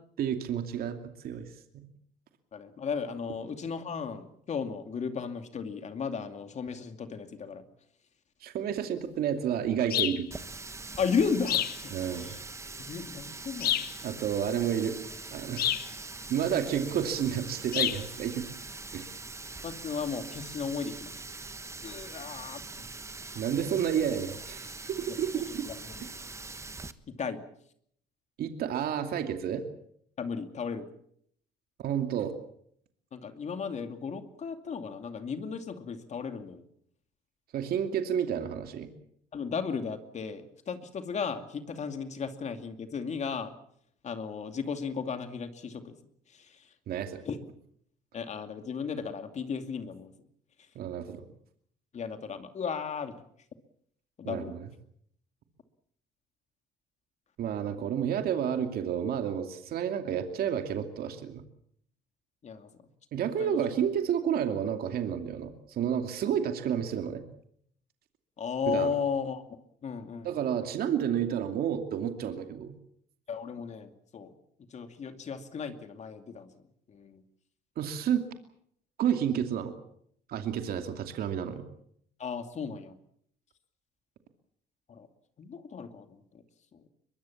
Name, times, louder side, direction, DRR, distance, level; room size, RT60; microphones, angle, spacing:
voice 1, 0.2-1.9 8.4-10.3 11.9-12.3 14.0-15.0 15.3-15.7 16.3-18.5 18.9-19.1 23.3-25.7 28.4-29.6 31.8-32.3 37.5-38.9 46.9-47.2 50.7-51.2 54.2-54.7 57.4-61.4 63.1-67.2 68.7-68.9 70.2-72.8 77.8-78.2 79.0-79.7 80.3-81.6, right 8 dB, 65° right, 6 dB, 2.6 m, -30 dB
voice 2, 2.5-7.6 11.0-12.4 12.8-13.7 19.6-21.2 21.8-22.6 25.1-25.2 25.7-26.1 27.1-27.4 30.2-30.9 33.1-36.6 39.3-43.6 44.0-46.0 46.3-46.7 47.3-47.4 48.1-50.1 51.9-53.2 54.2-54.5 62.4-62.7 63.1-63.6 68.4-69.4 69.8-70.3 73.3-74.3 74.7-76.5 76.9-77.2 82.2-83.0 84.9-85.1 85.4-86.4 86.7-86.8, left 6 dB, 45° left, 8 dB, 2.5 m, -35 dB
sound 1, 9.9-10.2 11.5-11.8 13.6-14.0 15.6-15.9 17.7-18.0, left 12 dB, 65° left, 1.5 m, -28 dB
Water tap faucet, 10.3-26.9, right 3 dB, 15° right, 1.3 m, -43 dB
22.5 x 22.5 x 7.3 m, 0.68 s
cardioid pair, 110°, 17 cm